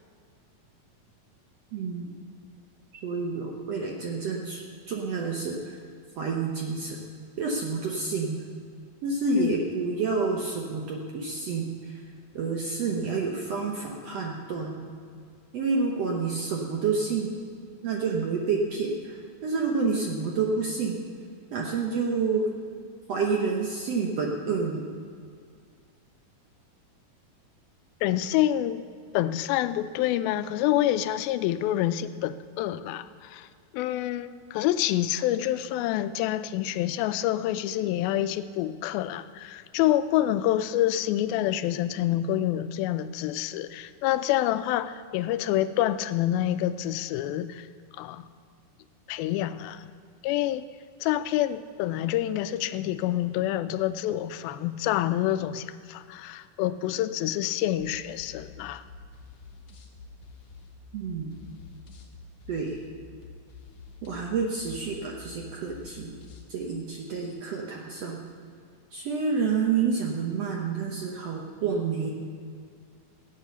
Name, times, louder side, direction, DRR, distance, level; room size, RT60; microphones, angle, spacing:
voice 1, 1.7-2.1 3.0-5.8 6.2-7.0 7.4-8.4 9.0-12.0 12.3-14.9 15.5-17.3 17.8-21.0 21.5-22.5 23.1-24.9 60.9-61.3 62.5-62.8 64.0-66.1 66.5-68.2 68.9-72.1, right 4 dB, 70° right, 0 dB, 1.6 m, -29 dB
voice 2, 28.0-28.9 29.1-33.5 33.7-47.7 48.0-48.2 49.1-49.9 50.2-50.7 51.0-58.8, left 13 dB, 90° left, 12 dB, 2.4 m, -27 dB
sound 1, 57.8-66.5, left 4 dB, 60° left, 1.6 m, -48 dB
16.0 x 8.5 x 6.9 m, 2.1 s
omnidirectional pair, 4.2 m